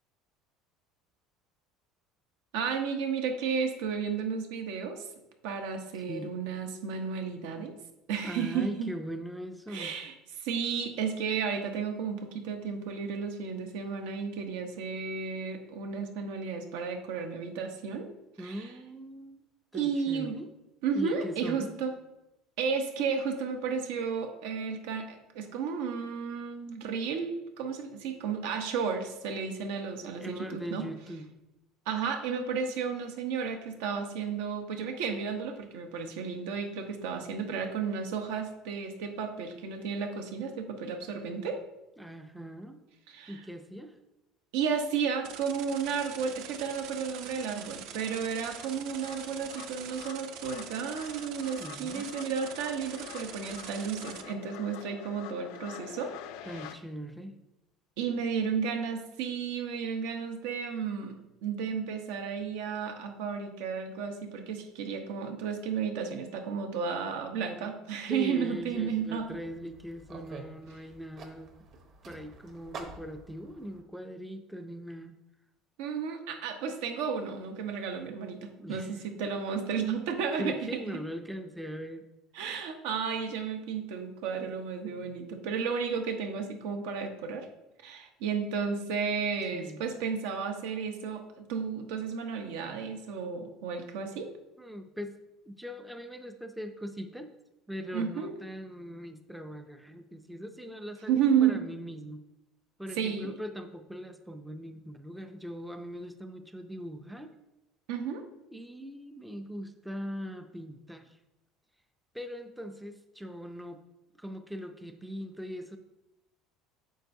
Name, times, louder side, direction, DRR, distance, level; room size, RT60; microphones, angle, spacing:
voice 1, 2.5-5.1 5.4-7.8 8.1-8.9 9.7-18.1 18.4-18.7 19.7-20.4 20.8-21.9 22.6-30.9 31.9-41.6 43.1-43.4 44.5-56.2 58.0-61.2 61.4-69.4 75.8-80.6 82.3-87.5 87.8-94.3 97.9-98.3 101.1-101.6 103.0-103.3 107.9-108.2, right 6 dB, 85° right, 6 dB, 1.0 m, -33 dB
voice 2, 8.2-9.9 18.4-19.4 19.7-20.5 20.9-21.7 30.0-31.3 42.0-42.8 43.3-44.0 51.6-52.3 56.5-57.4 68.1-71.5 72.0-75.2 78.6-79.0 80.3-82.0 89.5-89.8 94.6-95.1 95.5-97.3 97.7-102.2 102.8-107.3 108.5-111.2 112.1-113.8 114.2-115.8, equal, ahead, 6 dB, 0.4 m, -40 dB
sound 1, 45.2-54.2, right 8 dB, 55° right, 0.6 m, -44 dB
sound 2, 46.7-46.8 47.1-56.8, left 10 dB, 65° left, 0.4 m, -47 dB
sound 3, 68.5-73.8, right 4 dB, 35° right, 0.9 m, -49 dB
9.1 x 6.7 x 2.7 m, 0.95 s
cardioid pair, 175°, 0 cm